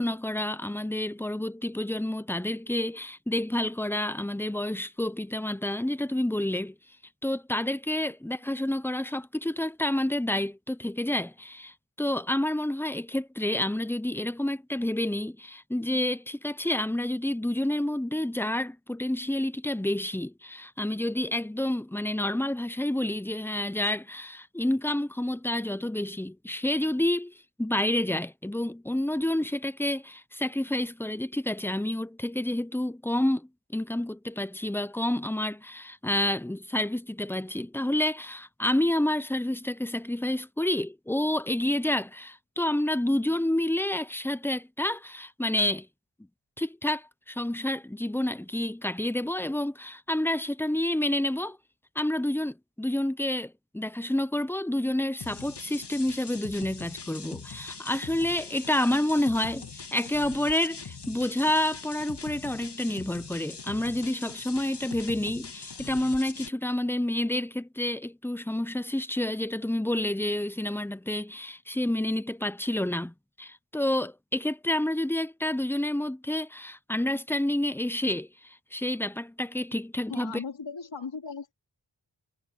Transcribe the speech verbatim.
পড়াশোনা করা, আমাদের পরবর্তী প্রজন্ম তাদেরকে দেখভাল করা, আমাদের বয়স্ক পিতামাতা যেটা তুমি বললে, তো তাদেরকে দেখাশোনা করা সব কিছু তো একটা আমাদের দায়িত্ব থেকে যায়। তো আমার মনে হয় এক্ষেত্রে আমরা যদি এরকম একটা ভেবে নিই যে ঠিক আছে, আমরা যদি দুজনের মধ্যে যার পোটেনশিয়ালিটিটা বেশি, আমি যদি একদম মানে নর্মাল ভাষায় বলি যে হ্যাঁ, যার ইনকাম ক্ষমতা যত বেশি সে যদি বাইরে যায় এবং অন্যজন সেটাকে স্যাক্রিফাইস করে যে ঠিক আছে, আমি ওর থেকে যেহেতু কম ইনকাম করতে পারছি বা কম আমার সার্ভিস দিতে পারছি, তাহলে আমি আমার সার্ভিসটাকে স্যাক্রিফাইস করি, ও এগিয়ে যাক। তো আমরা দুজন মিলে একসাথে একটা মানে ঠিকঠাক সংসার জীবন আর কি কাটিয়ে দেব, এবং আমরা সেটা নিয়ে মেনে নেব। আমরা দুজন দুজনকে দেখাশোনা করব, দুজনের সাপোর্ট সিস্টেম হিসাবে দুজনের কাজ করব। আসলে এটা আমার মনে হয় একে অপরের বোঝাপড়ার উপর এটা অনেকটা নির্ভর করে। আমরা যদি সবসময় এটা ভেবে নিই, এটা আমার মনে হয় কিছুটা আমাদের মেয়েদের ক্ষেত্রে একটু সমস্যা সৃষ্টি হয়, যেটা তুমি বললে যে ওই সিনেমাটাতে সে মেনে নিতে পারছিল না। তো এক্ষেত্রে আমরা যদি একটা দুজনের মধ্যে আন্ডারস্ট্যান্ডিংয়ে এসে সেই ব্যাপারটাকে ঠিকঠাকভাবে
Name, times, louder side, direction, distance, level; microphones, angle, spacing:
voice 1, 0.0-6.7 7.2-45.9 46.6-51.6 52.0-80.3, left 1 dB, 5° left, 0.7 m, -29 dB
sound 1, 55.2-66.5, left 5 dB, 70° left, 2.4 m, -42 dB
voice 2, 80.1-81.5, left 5 dB, 85° left, 3.1 m, -37 dB
wide cardioid pair, 70°, 42 cm